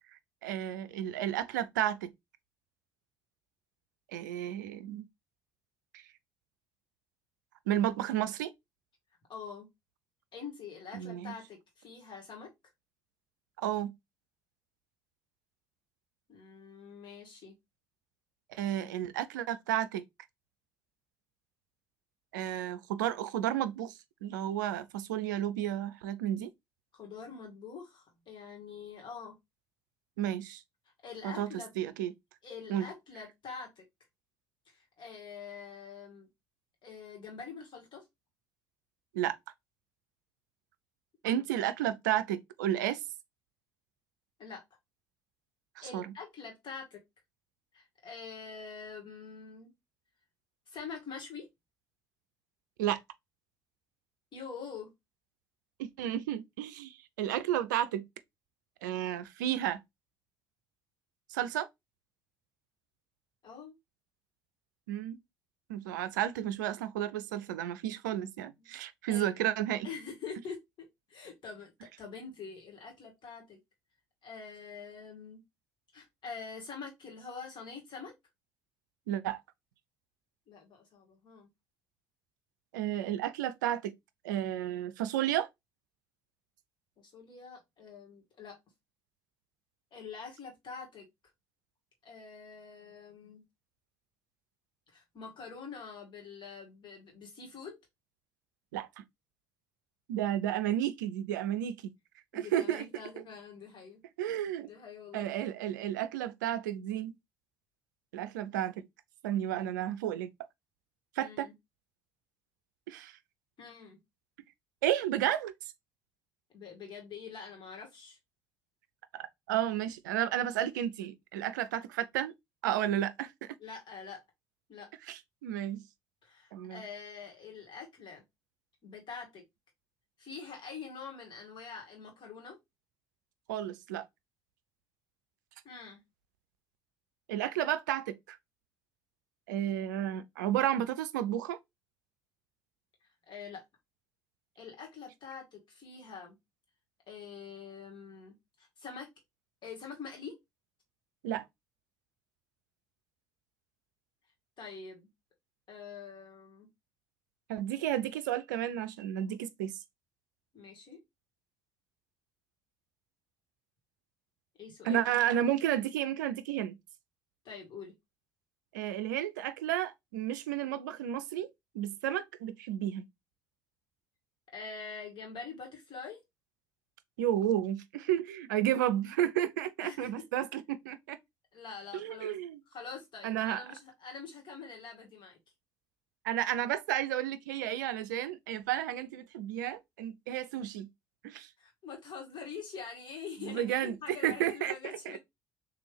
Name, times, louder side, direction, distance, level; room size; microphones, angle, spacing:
voice 1, 0.4-2.1 4.1-5.0 5.9-6.0 7.7-8.5 10.9-11.3 13.6-13.9 18.5-20.1 22.3-26.5 30.2-30.6 31.2-32.1 32.7-32.9 39.1-39.4 41.2-43.0 45.8-46.1 52.8-53.0 56.0-58.0 58.8-59.8 61.3-61.7 64.9-65.2 65.7-69.9 79.1-79.4 82.7-83.9 84.2-85.5 98.7-99.0 100.1-101.9 102.3-102.8 104.2-104.7 105.1-107.1 108.1-108.7 109.2-110.3 111.2-111.5 112.9-113.2 114.8-115.5 119.1-122.3 122.6-123.3 125.1-125.8 126.5-126.8 133.5-134.0 137.3-138.4 139.5-141.6 151.2-151.4 157.5-159.7 164.8-166.8 168.7-171.5 171.7-173.0 177.2-181.2 181.9-182.6 183.2-183.6 186.2-190.9 191.2-191.5 193.4-194.7 195.1-195.2, right 11 dB, 85° right, 0.4 m, -32 dB
voice 2, 9.3-9.7 10.3-12.5 16.3-17.5 26.9-29.3 31.0-31.7 32.4-33.8 34.7-36.3 36.8-38.0 41.3-41.4 44.4-44.6 45.8-47.0 47.7-49.7 50.7-51.5 54.3-54.9 63.4-63.8 68.6-68.8 69.1-69.3 69.8-71.7 72.0-73.6 74.2-75.4 75.9-78.1 80.5-81.5 87.0-88.6 89.9-91.1 92.0-93.4 94.9-97.8 102.3-104.0 104.6-105.3 111.2-111.5 113.6-114.0 116.5-118.2 123.6-124.2 124.7-124.9 126.2-128.2 128.8-129.4 130.2-132.6 135.6-136.0 143.3-143.6 144.6-146.4 147.1-149.1 149.6-150.4 154.6-155.1 155.7-156.7 160.5-161.0 164.6-165.0 167.4-167.9 174.5-176.2 179.8-180.3 181.5-182.4 182.7-185.4 191.6-195.2, left 5 dB, 50° left, 2.1 m, -45 dB
3.3 x 3.2 x 3.4 m
hypercardioid pair, 55°, 10 cm